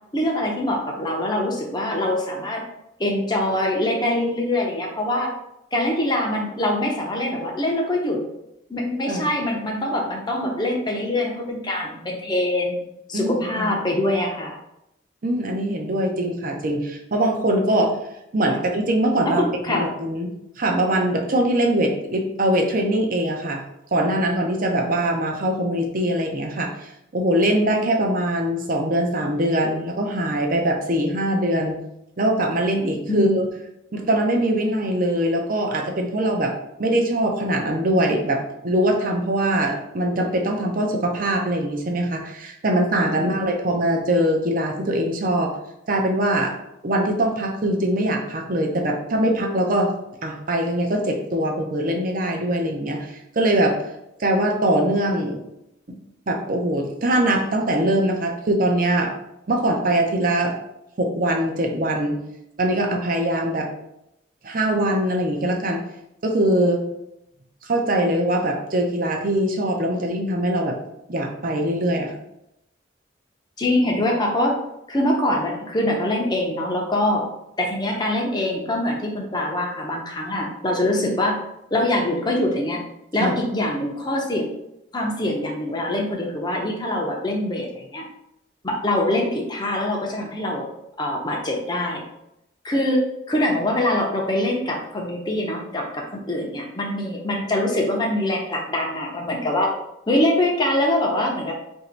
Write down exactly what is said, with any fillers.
เลือกอะไรที่เหมาะกับเรา แล้วเรารู้สึกว่า เราสามารถ เอนจอย เล่นได้เรื่อย ๆ อย่างเงี้ย เพราะว่าการเล่นกีฬามัน เราไม่สามารถเล่นแบบว่าเล่นแล้วก็หยุด ไม่ ไม่ใช่ มัน มันต้องแบบ มันต้องแบบเล่นไปเรื่อย ๆ เพื่อเป็นการ เมนเทน อืสุขภาพไปม ด้วยอะค่ะ อืม อันนี้เห็นด้วย จริงค่ะ จริง เพราะบางคนก็เหมือน แต่จริง ๆ เมื่อก่อนตแล้วคอุน เป็นค่แบบะ นั้น ค่ะ ประมาณแบบช่วงที่เล่นเวตลิฟ เอ่อ เวตเทรนนิงเองอะค่ะ ก่อนหน้านั้น ก่อนที่จะแบบว่ามาเข้า คอมมิวนิตี อะไรอย่างเงี้ยค่ะ โอ้โฮ เล่นได้แค่ประมาณ สอง เดือน สาม เดือน แล้วก็หายไปแบบ สี่ห้า เดือน แล้วก็กลับมาเล่นอีก คือ อืม อ ตอนนั้นไม่มีวินัยเลย แล้วก็อาจจะเป็นเพราะเราแบบไม่ได้ชอบขนาดนั้นด้วย แบบรู้ว่าทำ เพราะว่ามันจำเป็นต้องทำเพื่อสุขภาพ อะไรอย่างงี้ ใช่ไหมคะ แต่มันต่างกันมากเลย พอมาเจอกีฬาที่ตัวเองชอบ กลายเป็นว่าวันที่ต้องพัก คือจริง ๆ ไม่อยากพักเลย แต่แบบถ้าไม่พักเราก็ อะ ไปยังไงก็เจ็บตัว เผลอ ๆ เล่นไม่ได้ด้วย อะไรอย่างเงี้ย ก็เลยแบบกลายว่าต่อเนื่อง แบบ โอ้โฮ ถ้านับตั้งแต่เริ่มนะคะ คือตอนเนี้ย เมื่อก่อนไปอาทิตย์ละ หก วัน เจ็ด วัน ตอนนี้ก็ อะ พยายามแบบ ห้า วัน อะไรอย่างงี้ก็แล้วกัน ก็คือเข้าใจเลยว่าแบบเจอกีฬาที่ชอบ แล้วมันจะยิ่งทำให้เราแบบอยากไปเรื่อย ๆ อะค่ะ จริง เห็นด้วยค่ะ เพราะว่า คือเมื่อก่อนน่ะ คือแบบว่าเล่นเองเนาะ แล้วก็ แต่ทีเนี้ยการเล่นเองก็เหมือนที่คุณปลาว่าค่ะ บางครั้งอะเราจะรู้สึกว่า เราอยากหยุดก็หยุด อย่างเงี้ย แลค้ว่ะ อีกอย่างหนึ่ง ข้อเสี่ยง ความเสี่ยงอย่างหนึ่งเวลาเล่นคนเดียว คือว่ายิ่งถ้าเราแบบเล่นเวต อย่างเงี้ย บ เราเล่นผิดท่า แล้วเราก็จะทำให้เรา เอ่อ บาดเจ็บได้ คือ คือหมายถึงว่าเวลาเรา เราไปเล่นกับ คอมมิวนิตี เนาะ กับ กับคนอื่นเนี่ย มันมี มันจะรู้สึกว่ามันมีแรงผลักดันอะ มันเหมือนกับว่า เฮ้ย เล่นด้วยกัน แล้วก็แบบว่าเหมือนแบบ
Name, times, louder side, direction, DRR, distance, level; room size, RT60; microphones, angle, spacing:
voice 1, 0.1-2.6 3.0-5.3 5.7-8.2 8.7-12.8 13.1-14.6 18.5-18.6 19.2-19.9 33.1-33.5 43.2-43.4 73.6-74.6 74.9-77.2 77.6-81.4 81.7-82.8 83.1-84.5 84.9-88.0 88.6-90.6 91.0-92.0 92.6-99.7 100.1-101.5, left 1 dB, 20° left, 0 dB, 0.6 m, -24 dB
voice 2, 13.1-13.7 15.2-18.0 18.3-20.3 20.6-23.6 23.9-31.8 32.2-33.5 33.9-36.5 36.8-45.6 45.9-46.5 46.8-49.9 50.2-53.8 54.2-55.4 55.9-56.0 56.3-59.1 59.5-60.6 61.0-62.2 62.6-63.7 64.4-65.8 66.2-66.8 67.6-70.8 71.1-72.1 83.2-83.4, right 1 dB, 45° right, 2 dB, 0.6 m, -22 dB
3.1 x 2.7 x 4.4 m, 0.84 s
head